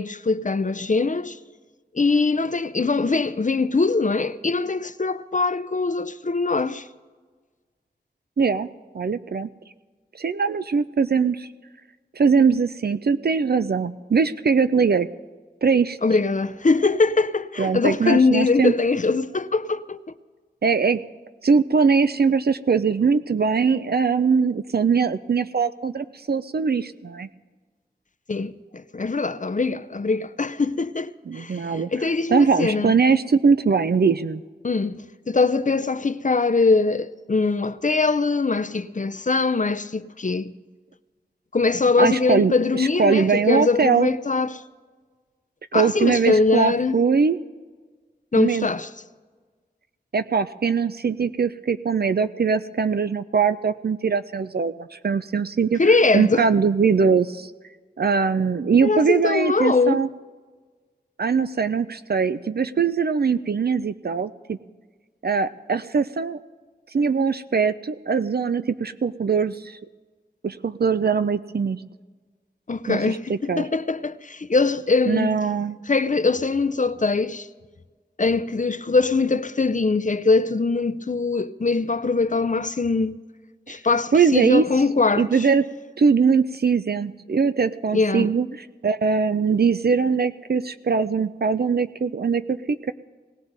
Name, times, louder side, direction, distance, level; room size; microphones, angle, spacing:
voice 1, 0.0-1.4 1.9-6.9 16.0-20.0 28.3-32.9 34.6-40.5 41.5-44.6 45.7-47.0 48.3-48.9 55.8-56.5 58.8-60.0 72.7-75.4 75.9-77.5 78.2-83.2 83.7-85.5 87.9-88.3, left 3 dB, 45° left, 0.6 m, -22 dB
voice 2, 8.4-8.7 8.9-9.5 10.2-11.5 12.1-15.1 15.6-16.0 17.6-18.7 20.6-21.0 21.4-27.3 31.3-31.9 32.3-34.4 42.0-44.1 45.7-47.4 48.4-48.7 50.1-55.8 56.1-57.5 58.0-60.1 61.2-64.6 65.2-66.4 66.9-69.8 70.4-71.8 72.9-73.7 75.1-75.8 83.7-83.8 84.1-84.6 85.2-85.6 86.0-92.9, right 5 dB, 65° right, 0.4 m, -21 dB
19.5 x 16.5 x 4.0 m
wide cardioid pair, 50°, 18 cm